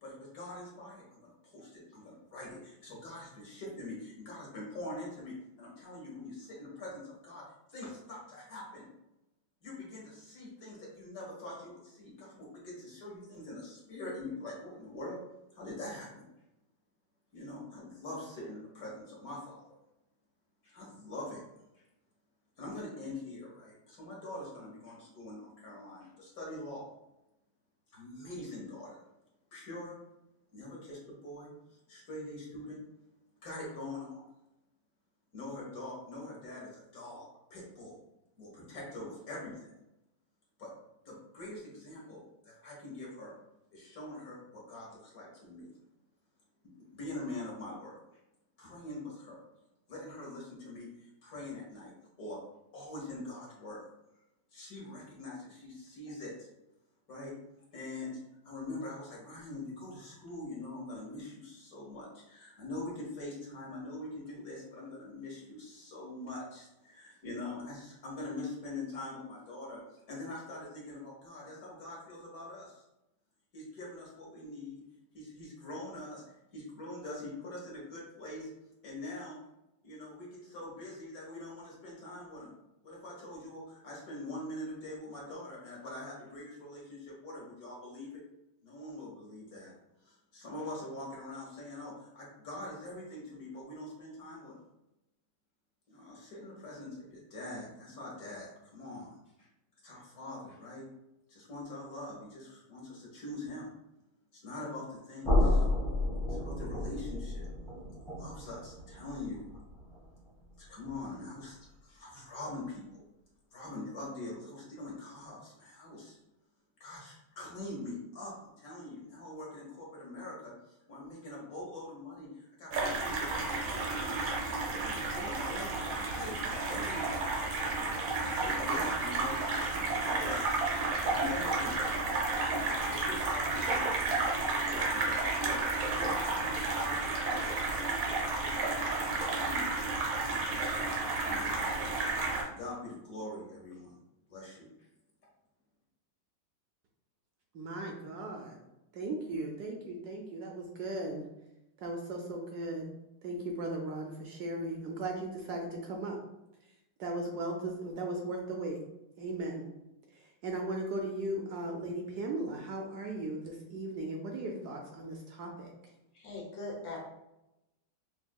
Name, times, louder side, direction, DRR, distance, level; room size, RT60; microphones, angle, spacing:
voice 1, 0.0-7.4 7.7-8.9 9.6-15.2 15.5-16.3 17.3-19.5 20.6-21.4 21.7-21.8 22.6-26.8 27.9-29.0 29.5-30.0 30.5-31.5 31.9-32.8 33.4-34.2 35.3-37.2 37.5-38.0 38.4-39.7 40.6-40.7 41.0-43.3 43.7-45.7 46.9-48.0 48.6-49.4 49.9-52.4 52.7-53.8 54.5-56.5 57.1-57.3 57.7-72.8 73.5-74.8 75.1-78.5 78.8-79.4 79.8-82.6 82.8-88.2 88.6-89.7 90.0-94.6 95.9-99.5 99.8-100.9 101.3-103.7 104.3-105.7 106.3-107.5 108.1-109.5 110.6-111.5 111.8-113.0 113.5-116.2 116.8-124.1 124.7-127.2 128.2-130.7 131.0-132.2 132.8-135.6 135.9-137.5 137.8-139.7 140.2-141.8 142.4-144.0 144.3-144.7, left 2 dB, 50° left, -4 dB, 1.6 m, -44 dB
sound 1, 105.2-111.1, left 2 dB, 5° left, 0.4 m, -32 dB
sound 2, 122.7-142.4, right 3 dB, 85° right, 1.6 m, -32 dB
voice 2, 147.5-148.6 148.9-151.3 151.8-152.9 153.2-156.2 157.0-158.8 159.2-159.7 160.1-165.7, right 2 dB, 70° right, 1 dB, 1.0 m, -37 dB
voice 3, 166.1-167.0, left 2 dB, 85° left, -1 dB, 1.7 m, -40 dB
5.4 x 2.6 x 2.2 m, 0.90 s
omnidirectional pair, 2.0 m